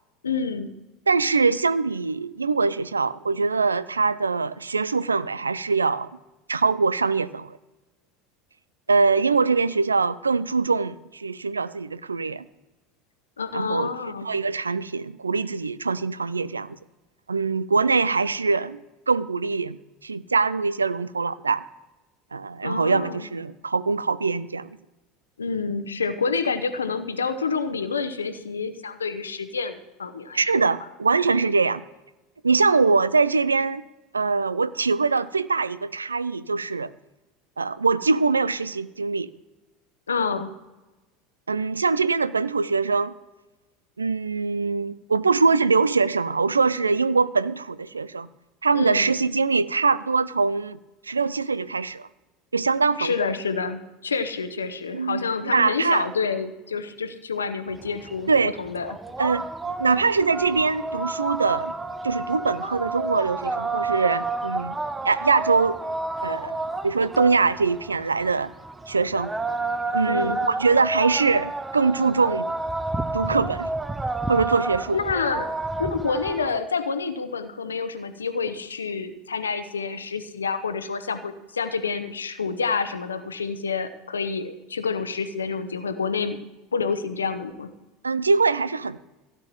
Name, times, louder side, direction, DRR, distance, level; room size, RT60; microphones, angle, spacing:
voice 1, 0.2-0.7 13.4-14.3 22.6-23.3 25.4-30.6 40.1-40.5 48.7-49.1 53.0-58.3 58.6-59.0 70.1-70.5 74.9-86.4 86.7-87.7, left 5 dB, 85° left, 10 dB, 0.8 m, -28 dB
voice 2, 1.1-6.1 6.5-7.6 8.9-12.4 13.5-13.9 14.2-16.8 17.3-18.8 19.1-19.8 20.0-21.6 22.3-24.7 30.3-31.8 32.4-33.8 34.1-36.9 37.6-39.3 41.5-43.1 44.0-48.3 48.6-50.8 51.1-52.1 52.5-53.1 54.9-56.1 58.3-58.5 59.2-59.5 59.8-61.7 62.0-64.8 65.0-65.8 66.2-68.5 68.9-69.3 69.9-72.5 73.1-73.7 74.3-75.0 88.0-89.0, right 4 dB, 90° right, 17 dB, 0.4 m, -23 dB
sound 1, 57.7-76.6, right 3 dB, 15° right, 0.6 m, -30 dB
16.0 x 9.0 x 3.1 m, 1.1 s
figure-of-eight pair, 75°, 0 cm